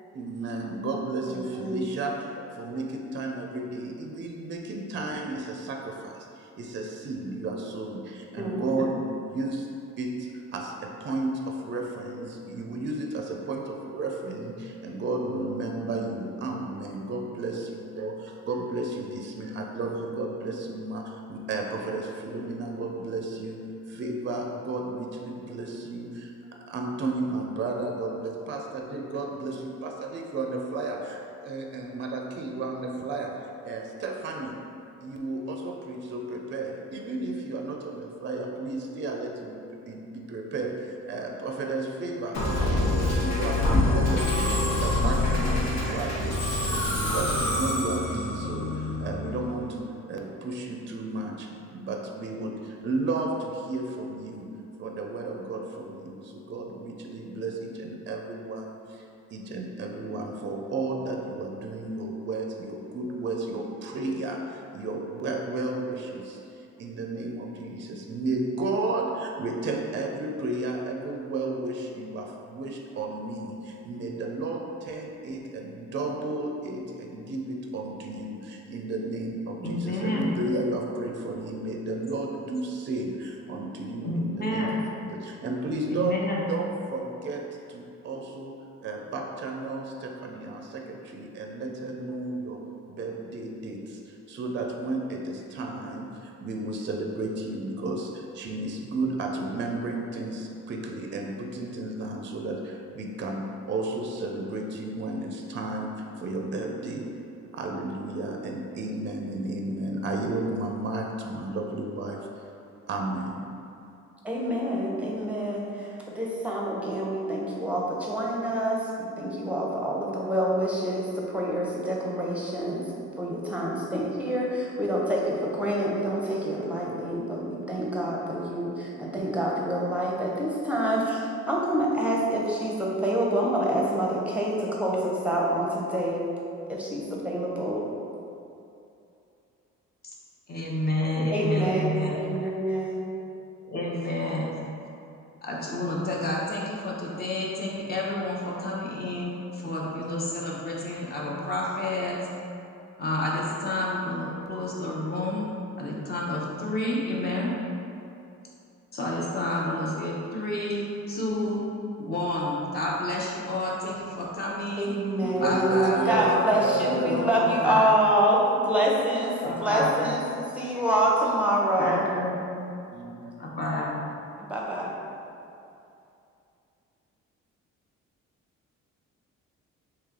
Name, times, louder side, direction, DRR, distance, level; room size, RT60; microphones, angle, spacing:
voice 1, 0.1-2.2 2.5-9.7 10.0-26.3 26.7-33.3 33.6-34.5 35.0-42.4 42.7-46.2 46.6-54.5 54.8-86.2 86.5-92.6 92.9-107.1 107.5-112.4 112.9-113.4 164.8-167.4 172.9-173.3, right 2 dB, 40° right, 1 dB, 0.4 m, -33 dB
voice 2, 1.3-1.8 8.4-8.9 114.2-122.9 123.2-136.2 136.7-137.8 141.3-143.0 164.8-169.3 169.6-170.2 170.6-172.2 174.4-174.9, right 1 dB, 5° right, -4 dB, 0.7 m, -26 dB
Musical instrument, 42.3-49.7, left 2 dB, 60° left, 1.1 m, -26 dB
voice 3, 79.6-80.3 84.0-84.8 85.9-86.4 140.5-142.3 143.7-144.5 145.4-152.2 153.0-155.5 155.8-157.5 158.9-161.6 162.0-164.9 165.4-167.9 169.4-170.1 171.8-172.4 173.4-173.9, left 1 dB, 30° left, -3 dB, 0.8 m, -30 dB
3.2 x 2.8 x 3.7 m, 2.7 s
cardioid pair, 90°, 30 cm